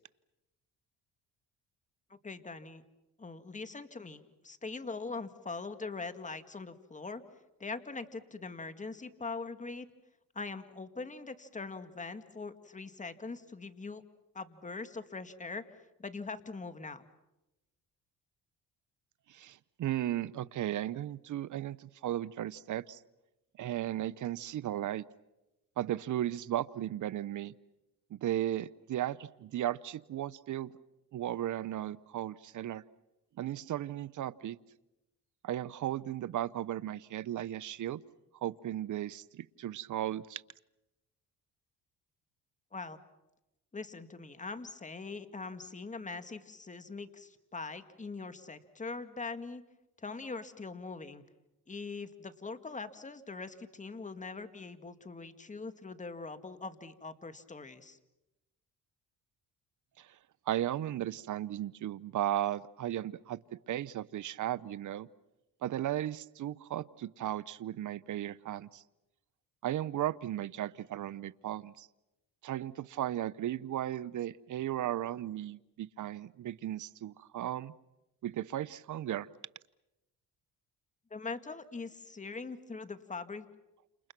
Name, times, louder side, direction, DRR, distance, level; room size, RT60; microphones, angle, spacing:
voice 1, 2.1-2.8 3.2-7.2 7.6-9.9 10.4-14.0 14.3-15.6 16.0-17.0 42.7-43.0 43.7-49.6 50.0-51.2 51.7-58.0 81.1-83.5, left 4 dB, 20° left, 10 dB, 2.1 m, -42 dB
voice 2, 19.3-23.0 23.6-25.0 25.8-27.5 28.1-30.7 31.1-32.8 33.4-34.6 35.4-38.0 38.4-40.4 60.0-60.2 60.5-63.4 63.7-65.1 65.6-68.8 69.6-71.9 72.4-77.7 78.2-79.3, right 12 dB, 60° right, 18 dB, 0.9 m, -35 dB
30.0 x 28.5 x 6.1 m, 0.96 s
cardioid pair, 80°, 35 cm